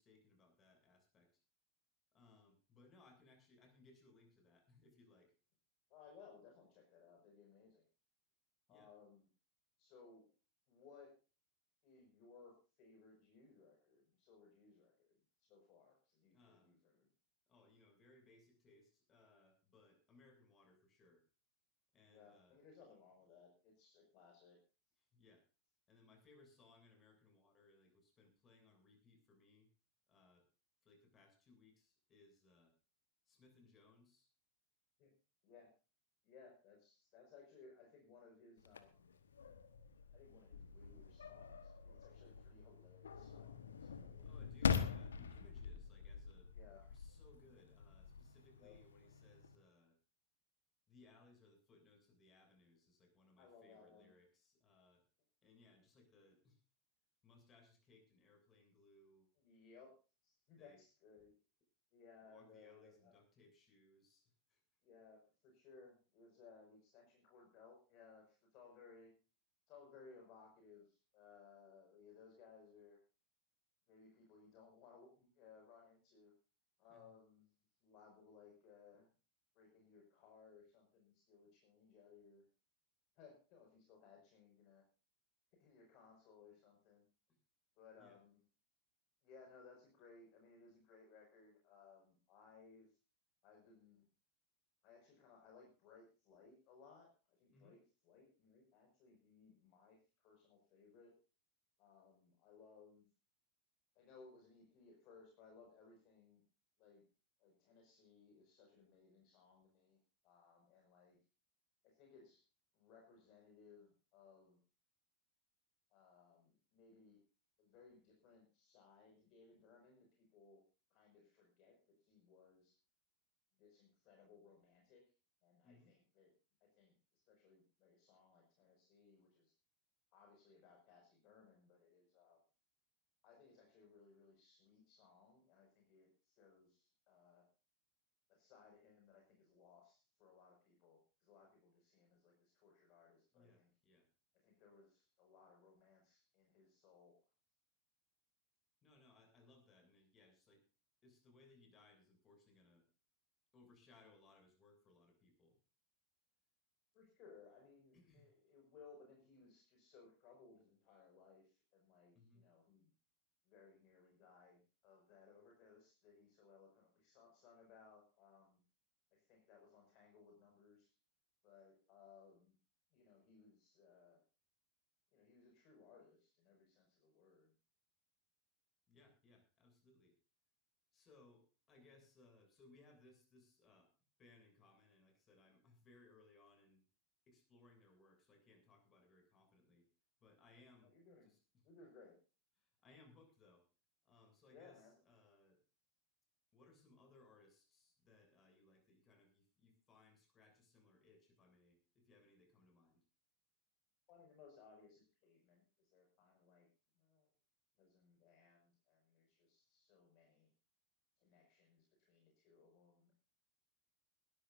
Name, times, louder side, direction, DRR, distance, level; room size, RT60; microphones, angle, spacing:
voice 1, 0.0-1.4 2.1-5.3 8.7-8.9 16.3-16.7 17.5-21.2 21.9-22.6 25.1-25.5 25.9-29.7 30.1-30.5 30.8-32.7 33.3-34.3 44.2-46.5 46.8-50.0 50.9-55.0 55.4-56.6 57.2-59.3 60.5-60.8 62.2-64.6 76.9-77.1 87.3-87.4 88.0-88.2 97.5-97.8 125.6-126.0 143.3-144.1 148.8-150.6 151.0-152.9 153.5-155.6 157.9-158.3 162.1-162.5 178.9-180.2 180.9-183.9 184.2-186.8 187.3-189.9 190.2-191.0 191.2-191.4 192.6-193.7 194.0-195.6 196.5-203.0, left 3 dB, 30° left, 4 dB, 7.7 m, -68 dB
voice 2, 5.9-7.8 8.7-9.3 9.8-10.3 10.7-11.2 11.8-12.5 12.8-17.1 22.1-24.6 35.0-35.1 35.4-35.7 36.2-39.0 40.1-44.5 46.5-46.8 48.6-48.8 53.4-54.1 59.4-59.9 60.2-61.3 61.9-63.1 64.8-69.1 69.7-73.0 73.9-76.3 76.8-77.5 77.8-79.1 79.5-82.4 83.2-84.8 85.6-87.1 87.8-88.4 89.2-92.9 93.4-94.0 94.8-101.1 101.8-103.1 103.9-106.4 106.8-107.1 107.4-110.0 110.2-111.2 111.8-112.5 112.7-114.6 115.9-117.2 117.6-120.6 120.9-122.8 123.6-125.0 125.4-126.3 126.6-129.5 130.1-132.4 133.2-137.4 138.3-143.7 144.4-147.2 156.9-162.9 163.5-168.6 169.1-170.9 171.4-172.5 172.9-174.2 175.1-177.5 190.8-191.3 191.6-192.2 194.5-195.0 204.1-206.7 206.9-207.3 207.8-210.5 211.2-213.2, left 5 dB, 45° left, 1 dB, 5.8 m, -64 dB
sound 1, 38.6-49.5, left 7 dB, 75° left, 1.4 m, -44 dB
21.0 x 14.5 x 2.7 m, 0.33 s
figure-of-eight pair, 90°, 0 cm